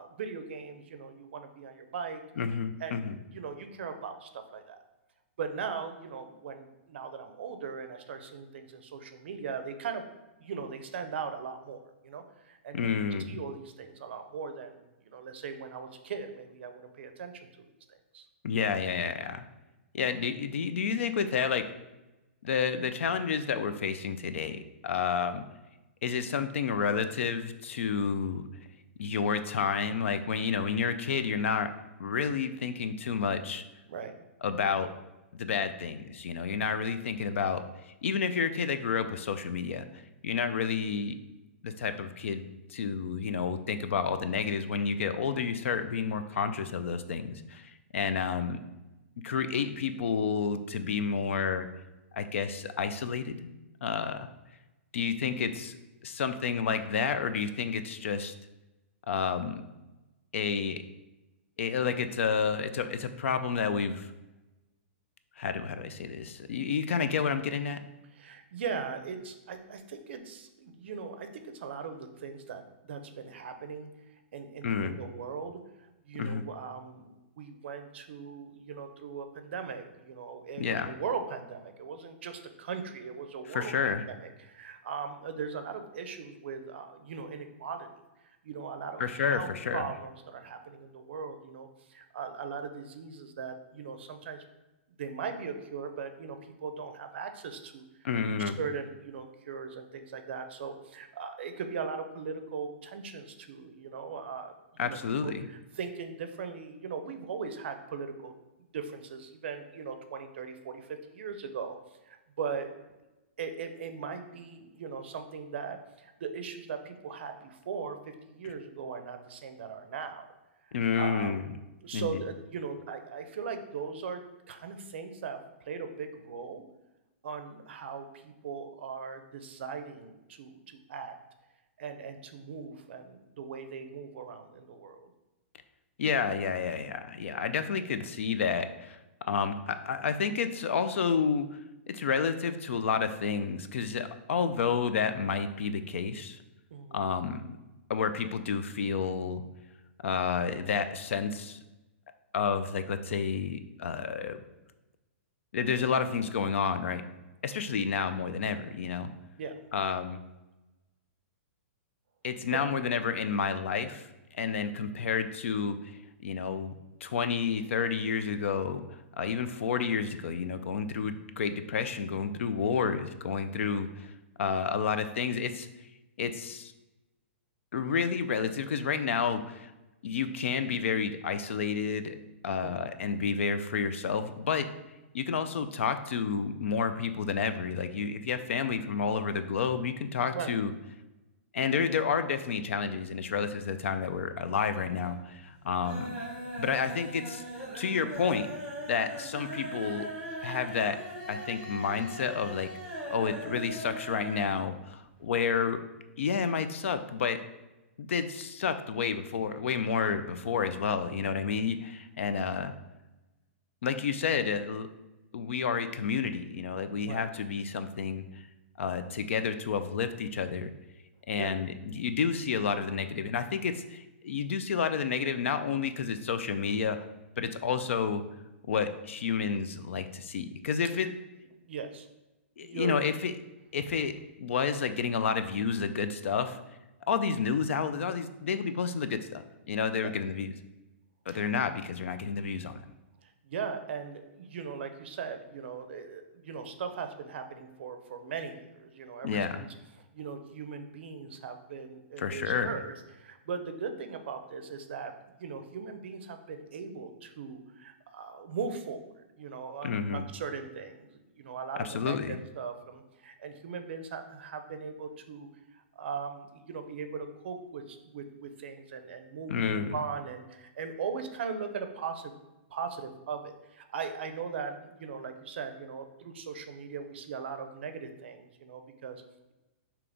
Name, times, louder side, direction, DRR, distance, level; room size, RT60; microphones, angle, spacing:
voice 1, 0.0-2.2 2.8-4.8 5.4-10.0 10.4-17.5 18.1-18.3 32.3-32.4 33.9-34.1 68.1-73.9 74.3-77.1 77.4-87.9 88.4-94.4 95.0-98.1 98.6-104.5 104.8-105.0 105.2-108.3 108.7-111.8 112.0-112.7 113.4-118.0 118.3-120.3 120.6-121.3 121.8-124.2 124.5-125.4 125.7-126.6 127.2-131.2 131.8-135.1 146.7-147.0 159.4-159.5 162.5-162.6 182.6-182.7 190.3-190.5 217.0-217.2 221.4-221.5 231.0-231.1 231.6-232.1 232.6-233.0 240.0-240.1 241.3-241.5 243.2-249.7 250.1-255.1 255.4-265.5 265.7-272.3 272.7-279.2, right 6 dB, 60° right, 7 dB, 0.5 m, -39 dB
voice 2, 2.4-3.2 12.7-13.4 18.4-19.4 19.9-21.7 22.4-25.4 26.0-28.4 29.0-31.7 32.0-33.6 34.4-34.9 35.4-37.6 38.0-39.8 40.2-41.2 41.6-48.6 49.2-51.7 52.1-53.4 53.8-54.3 54.9-58.3 59.1-59.6 60.3-60.8 61.6-64.1 65.4-67.8 74.6-75.0 76.2-76.4 80.6-80.9 83.5-84.0 89.0-89.8 98.0-98.6 104.8-105.5 120.7-121.4 121.9-122.2 136.0-139.0 139.3-141.5 141.9-146.4 146.9-147.5 147.9-149.4 150.0-151.6 152.3-154.4 155.5-157.0 157.4-159.1 159.7-160.2 162.2-165.8 166.2-168.8 169.2-174.1 174.4-175.7 176.2-176.7 177.7-179.7 180.0-182.2 182.4-184.7 185.1-190.7 191.5-196.2 196.6-197.4 197.7-198.5 198.9-200.1 200.4-201.0 201.3-202.7 203.1-205.8 206.2-207.4 208.0-212.7 213.8-214.9 215.3-218.3 218.8-220.7 221.3-227.1 227.4-228.2 228.7-231.1 232.6-233.3 233.7-234.1 234.4-236.6 237.1-239.4 239.7-240.5 241.3-242.8 249.2-249.7 252.2-252.7 259.8-260.2 261.8-262.4 269.5-270.0, left 6 dB, 75° left, 11 dB, 0.3 m, -30 dB
sound 1, 194.0-194.4 194.7-195.2 195.5-204.6 204.8-204.9 205.2-205.3, right 1 dB, 15° right, 1.3 m, -40 dB
3.8 x 2.9 x 3.4 m, 1.0 s
hypercardioid pair, 170°, 7 cm